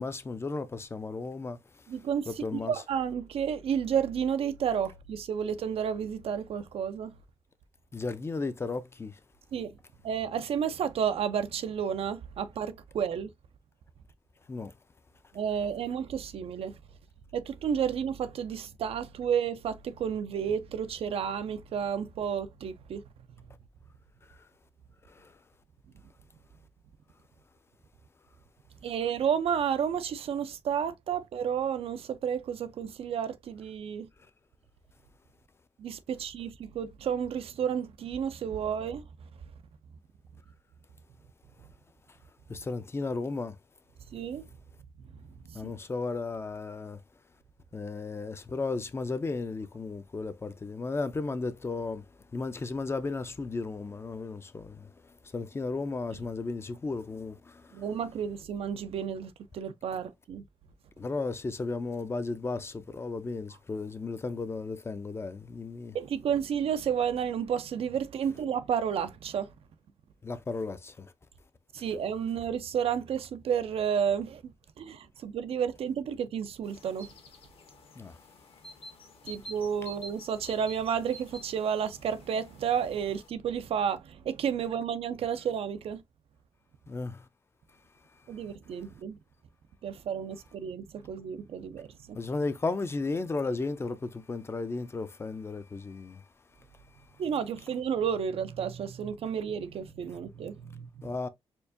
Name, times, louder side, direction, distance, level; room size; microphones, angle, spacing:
voice 1, 0.0-1.6 2.3-2.7 7.9-9.1 14.5-14.7 25.2-25.3 42.5-43.6 45.6-47.0 47.7-52.1 52.3-54.9 55.3-57.7 61.0-66.0 70.2-71.1 78.0-78.1 86.9-87.2 92.1-96.2 101.0-101.3, left 3 dB, 25° left, 0.5 m, -34 dB
voice 2, 1.9-7.1 9.5-9.8 10.0-13.3 15.3-16.8 17.3-23.0 28.8-34.1 35.8-39.1 44.1-44.5 45.5-45.7 56.1-56.2 57.7-60.4 65.9-69.5 71.7-74.5 74.8-77.1 79.2-86.0 88.3-89.2 89.8-92.2 97.2-101.1, right 8 dB, 70° right, 0.5 m, -31 dB
sound 1, 76.6-83.3, equal, 65° left, 1.3 m, -49 dB
4.5 x 2.5 x 2.5 m
cardioid pair, 120°, 10 cm